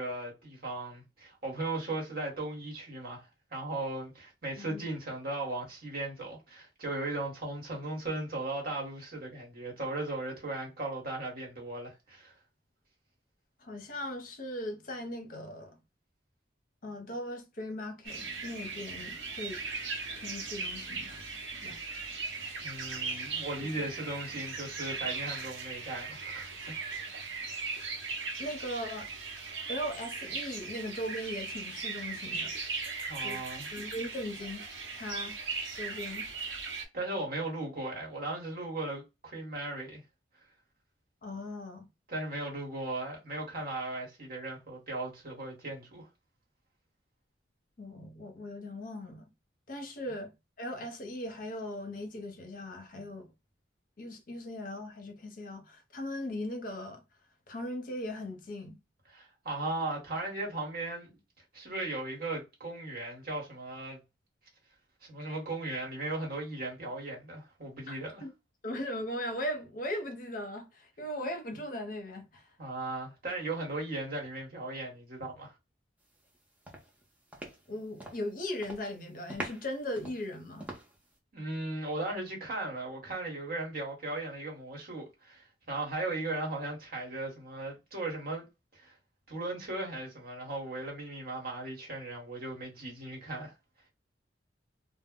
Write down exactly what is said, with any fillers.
个地方，我朋友说是在东一区嘛，然后每次进城都要往西边走，就有一种从城中村走到大都市的感觉。走着走着，突然高楼大厦变多了。好像是在那个呃 Dover Street Market 那边会偏市中心吧。嗯，我理解市中心就是白金汉宫那一带嘛。那个 L S E 那个周边也挺市中心的，哦，伦敦政经它周边。但是我没有路过哎，我当时路过了 Queen Mary。哦。但是没有路过，没有看到 L S E 的任何标志或者建筑。我我我有点忘了，但是 L S E 还有哪几个学校啊？还有 U U C L 还是 K C L， 他们离那个唐人街也很近。啊，唐人街旁边是不是有一个公园叫什么什么什么公园？里面有很多艺人表演的，我不记得了。什么什么公园，我也我也不记得了，因为我也不住在那边。啊，但是有很多艺人在里面表演，你知道吗？嗯，有艺人在里面表演，是真的艺人吗？嗯，我当时去看了，我看了有个人表表演了一个魔术，然后还有一个人好像踩着什么坐什么独轮车还是什么，然后围了密密麻麻的一圈人，我就没挤进去看。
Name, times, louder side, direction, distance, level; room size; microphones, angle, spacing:
voice 1, 0.0-12.3 22.6-26.5 33.1-33.7 36.9-40.0 42.1-46.1 59.1-61.1 61.5-64.0 65.0-68.2 72.6-75.5 81.3-88.9 89.3-93.5, right 2 dB, 50° right, 1.2 m, -37 dB
voice 2, 13.6-15.8 16.8-19.6 20.1-21.2 21.6-21.8 23.6-23.7 28.4-29.1 29.7-32.5 33.2-33.4 33.7-34.6 34.9-35.4 35.7-36.3 41.2-41.9 47.8-49.3 49.7-50.3 50.6-53.3 54.0-57.0 57.5-58.8 67.9-68.3 68.6-72.5 77.7-80.7, left 1 dB, 45° left, 0.6 m, -39 dB
sound 1, 18.0-36.8, right 4 dB, 75° right, 0.8 m, -38 dB
sound 2, 76.1-76.4 76.7-78.3 78.6-78.9 79.3-81.1, right 1 dB, 10° right, 0.6 m, -43 dB
2.0 x 2.0 x 3.6 m
head